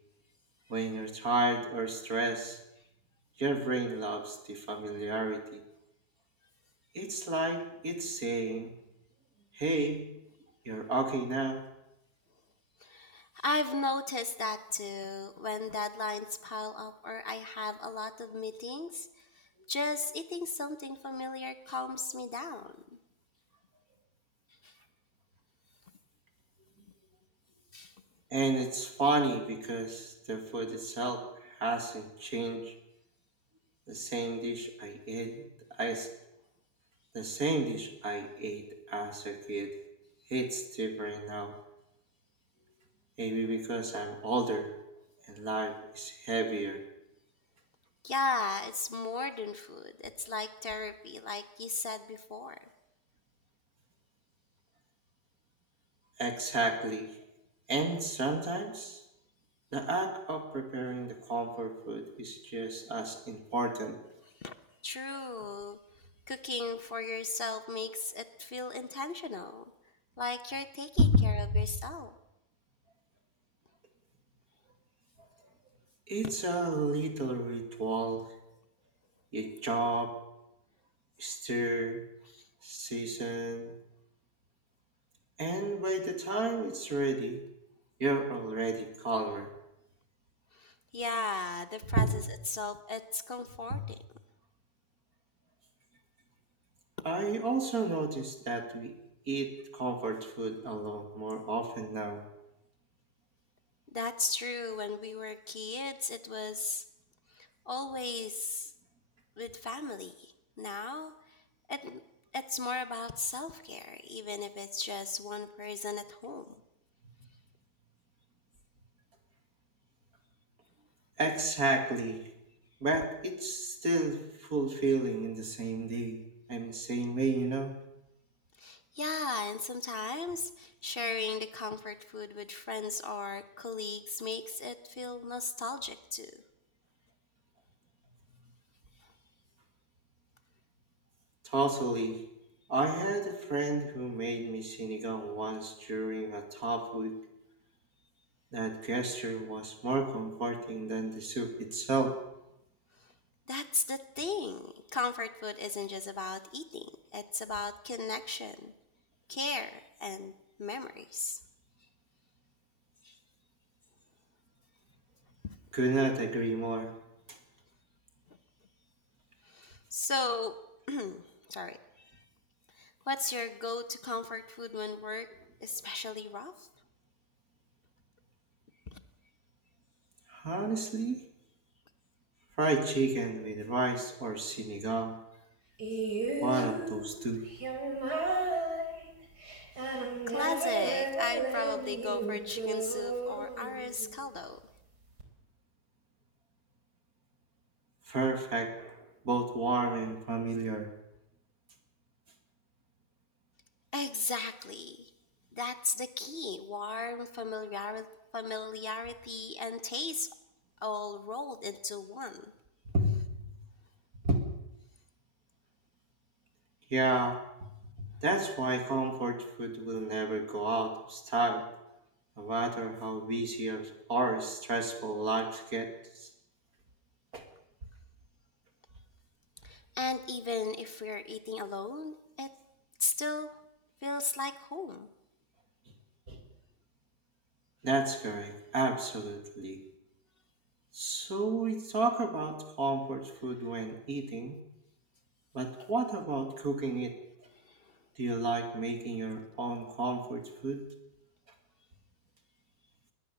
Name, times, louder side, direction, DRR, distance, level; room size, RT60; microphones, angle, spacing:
voice 1, 0.7-2.6 3.4-5.6 6.9-8.7 9.5-10.0 10.6-11.6 28.3-32.7 33.9-35.4 35.8-36.1 37.1-39.7 40.3-41.5 43.2-44.7 45.3-46.8 56.2-57.1 57.7-59.0 59.7-64.0 71.0-71.7 75.2-75.3 76.1-78.3 79.3-80.1 81.2-82.0 82.6-83.7 85.4-87.4 88.0-89.5 91.9-92.1 93.7-93.8 97.0-98.9 99.3-102.2 121.2-122.2 122.8-126.2 126.5-127.7 141.4-142.2 142.7-147.1 148.5-152.1 165.7-166.9 167.3-167.4 180.3-181.2 182.6-185.2 186.4-187.4 198.1-200.9 212.9-213.6 214.2-214.5 216.9-217.4 218.0-221.6 222.4-225.9 226.1-226.3 227.3-227.4 236.3-236.4 237.8-239.8 240.9-244.6 245.5-247.1 248.2-250.8, right 2 dB, 65° right, 5 dB, 3.1 m, -32 dB
voice 2, 12.8-22.7 24.6-24.7 27.7-27.9 48.0-52.5 64.4-64.5 64.8-65.8 66.3-69.6 70.2-72.1 82.3-82.4 90.5-92.2 92.5-94.0 103.9-106.8 107.3-108.7 109.4-110.3 110.6-111.1 111.7-112.0 112.3-116.4 128.6-136.3 153.5-158.7 159.3-160.3 160.6-161.4 163.0-163.2 165.4-165.6 169.4-170.5 170.9-172.1 172.8-175.3 175.6-176.7 178.9-179.0 186.5-186.6 189.7-194.6 203.9-205.1 205.5-208.1 208.3-210.3 210.8-212.5 229.6-232.5 233.0-233.5 234.0-235.1 245.8-245.9 247.7-247.9, left 3 dB, 40° left, 11 dB, 1.1 m, -36 dB
sound 1, 185.8-194.2 195.2-195.3, right 3 dB, 80° right, 4.5 m, -34 dB
21.5 x 19.5 x 7.2 m, 0.86 s
omnidirectional pair, 1.7 m